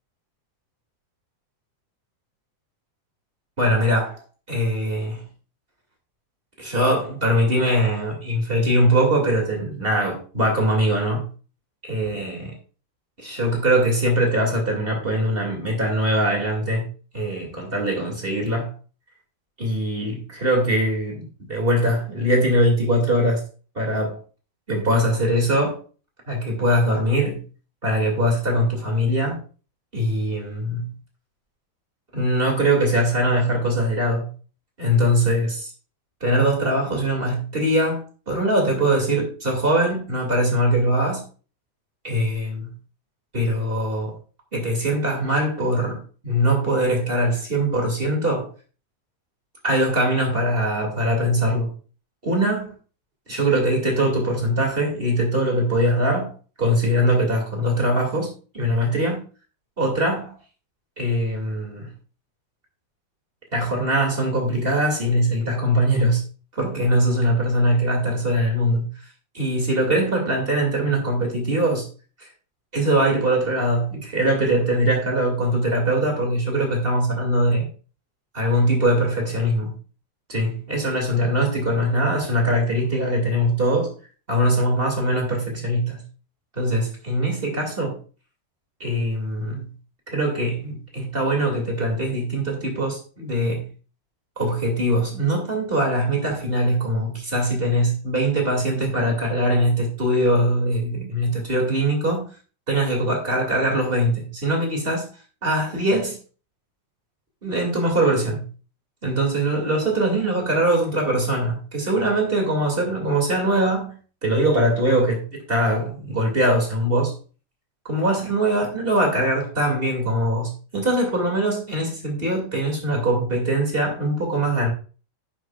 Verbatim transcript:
Bueno, mira, eh, yo permitíme inferir un poco, pero te- nada, va como amigo, ¿no? Eh, yo creo que siempre te vas a terminar poniendo una meta nueva adelante eh, con tal de conseguirla. Y creo que de vuelta, el día tiene veinticuatro horas para que puedas hacer eso, para que puedas dormir, para que puedas estar con tu familia. Y mm, no creo que sea sano dejar cosas de lado. Entonces, tener dos trabajos y una maestría, por un lado te puedo decir, sos joven, no me parece mal que lo hagas, eh, pero que te sientas mal por no poder estar al cien por ciento. Hay dos caminos para, para pensarlo. Una, yo creo que diste todo tu porcentaje y diste todo lo que podías dar, considerando que estás con dos trabajos y una maestría. Otra, em, las jornadas son complicadas y necesitas compañeros, porque no sos una persona que va a estar sola en el mundo. Y si lo querés plantear en términos competitivos, eso va a ir por otro lado. Y creo que te tendrías que hablar con tu terapeuta, porque yo creo que estamos hablando de algún tipo de perfeccionismo. Sí, eso no es un diagnóstico, no es nada, es una característica que tenemos todos. Algunos somos más o menos perfeccionistas. Entonces, en ese caso, em, creo que está bueno que te plantees distintos tipos de objetivos, no tanto a las metas finales, como quizás si tenés veinte pacientes para cargar en este estudio, eh, en este estudio clínico, tengas que car- cargar los veinte, sino que quizás hagas diez en tu mejor versión. Entonces lo- los otros diez los va a cargar otra persona, que seguramente como, ser- como sea nueva, te lo digo para tu ego que está golpeado según vos, como va a ser nueva, no lo va a cargar tan bien como vos. Entonces, por lo menos en ese sentido, tenés una competencia un poco más grande.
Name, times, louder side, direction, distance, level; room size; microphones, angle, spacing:
voice 1, 3.6-4.2 4.5-5.2 6.6-11.3 11.8-12.5 13.2-16.9 17.1-18.7 19.6-23.4 23.7-24.2 24.7-25.7 26.3-27.4 27.8-29.4 29.9-30.9 32.1-34.3 34.8-35.7 36.2-41.2 42.0-42.7 43.3-44.1 44.5-48.5 49.6-51.7 52.2-52.7 53.3-56.3 56.6-59.2 59.8-60.3 61.0-61.9 63.5-66.3 66.5-68.9 69.3-71.9 72.2-72.3 72.7-77.7 78.3-79.8 80.3-83.9 84.3-86.0 86.5-88.0 88.8-89.7 90.1-93.7 94.3-102.3 102.7-105.1 105.4-106.2 107.4-108.5 109.0-117.1 117.8-124.7, right 1 dB, 25° right, 1.3 m, -22 dB
10.5 x 9.8 x 2.4 m
omnidirectional pair, 5.1 m